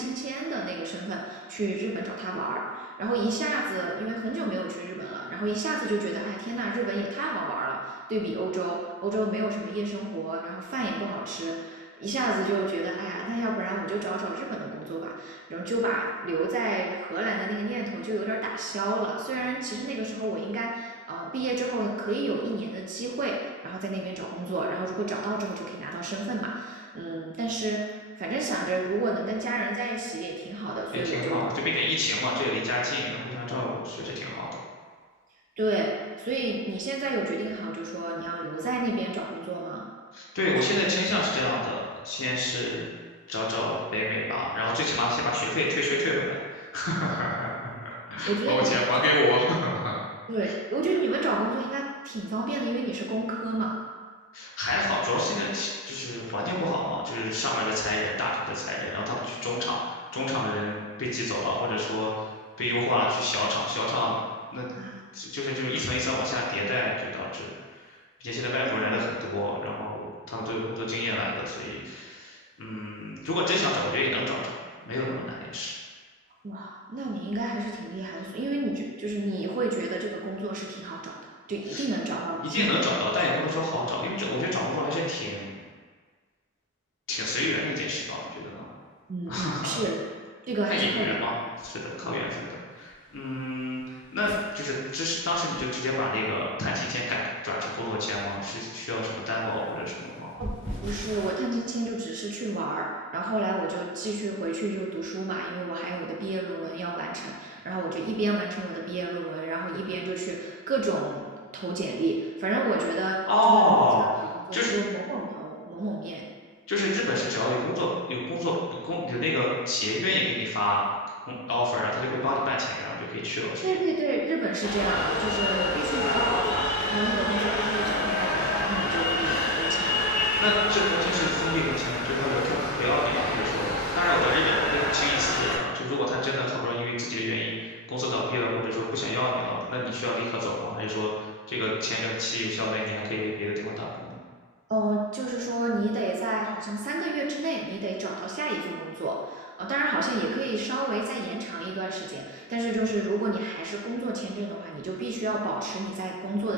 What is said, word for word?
新签的那个身份去日本找他玩儿，然后一下子因为很久没有去日本了，然后一下子就觉得哎天呐，日本也太好玩了，对比欧洲，欧洲没有什么夜生活，然后饭也不好吃，一下子就觉得哎呀，那要不然我就找找日本的工作吧，然后就把留在荷兰的那个念头就有点打消了。虽然其实那个时候我应该呃毕业之后可以有一年的机会，然后在那边找工作，然后如果找到之后就可以拿到身份嘛，嗯，但是反正想着如果能跟家人在一起也挺好的，所以也挺好，就避免疫情嘛，这个离家近，互相照顾，确实挺好的。对，所以你现在有决定好，就说你要留在那边找工作吗？对，我现在倾向是这样的，先是找找北美吧，然后最起码先把学费退税退回来，我觉得把我钱还给我。对，我觉得你们找工作应该挺方便的，因为你是工科嘛。还好，主要现在就是环境不好嘛，就是上面的裁人，大厂的裁人，然后他们去中厂，中厂的人被挤走了，或者说被优化了去小厂，小厂那就是就是一层一层往下迭代，就导致，并且现在外国人来的很多，然后他们都有工作经验来的，所以，嗯，如果真想找，我觉得也能找着，没有那么难也是。哇，那你应该还是挺厉害的，因为你觉就是你会觉得这个工作是挺好找的，就一定能找到。一定能找到，但也不能说好找，因为这我觉得找工作还是挺挺随缘的一件事吧，我觉得。嗯，是，这个还是看缘嘛，是的，靠缘分的。嗯，那就是这是当时你就直接把那个探亲签改转成工作签吗？是需要什么担保或者什么吗？不是，我探亲签就只是去玩儿，然后后来我就继续回去就读书嘛，因为我还有我的毕业论文要完成，然后我就一边完成我的毕业论文，然后一边就去各种投简历，反正我觉得哦，就是某某头某某面，就是日本是只要有工作有工作有工有那个企业愿意给你发 offer， 然后他就会帮你办签，然后就可以去了。对对对，日本是这样的，就是必须拿到 offer，然后那个工作单位找到，然后你就可以工签。那这个工签是封闭工签吗？就他有不要你吗？或者说，当然我在日本不会轻易辞职，就如果他真的好不容易因为自己的原因公司倒闭了，或者说不想要你了，那你需要立刻走吗？还是说这个签证期有效内你还可以别的地方打工？哦，就是说你得在好像三个月之内，你得找到下一份工作。呃，当然好像也可以稍微再延长一段时间，但是就是如果你还是工作签证的话，你就必须要保持你在工作的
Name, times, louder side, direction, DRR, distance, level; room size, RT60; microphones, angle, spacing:
voice 1, 0.0-31.4 35.6-39.9 40.5-40.8 47.0-47.2 48.1-48.8 50.3-53.8 64.7-65.0 68.6-69.0 76.4-81.2 81.5-82.9 89.1-90.0 90.5-91.3 92.0-92.2 100.4-100.5 100.8-111.3 111.5-113.9 114.2-116.2 123.6-130.1 144.7-156.5, right 2 dB, 40° right, -1 dB, 0.4 m, -30 dB
voice 2, 30.9-34.5 40.1-41.8 42.0-42.9 43.3-50.0 54.3-62.3 62.6-64.2 64.5-64.7 65.1-67.8 68.2-74.6 74.8-75.7 81.7-81.9 82.4-85.6 87.1-88.7 89.3-89.8 90.7-91.3 91.6-93.8 94.1-100.3 113.3-114.1 114.5-114.7 116.7-118.6 118.8-120.9 121.3-123.7 130.4-133.7 133.9-144.1, left 1 dB, 90° left, -3 dB, 0.8 m, -28 dB
sound 1, 91.5-91.6 92.0-92.3 92.7-95.6 97.8-97.9 98.1-98.4 99.3-101.3, equal, 5° left, 1.3 m, -41 dB
sound 2, 124.6-135.6, left 2 dB, 50° left, 0.7 m, -27 dB
3.3 x 2.9 x 3.4 m, 1.5 s
head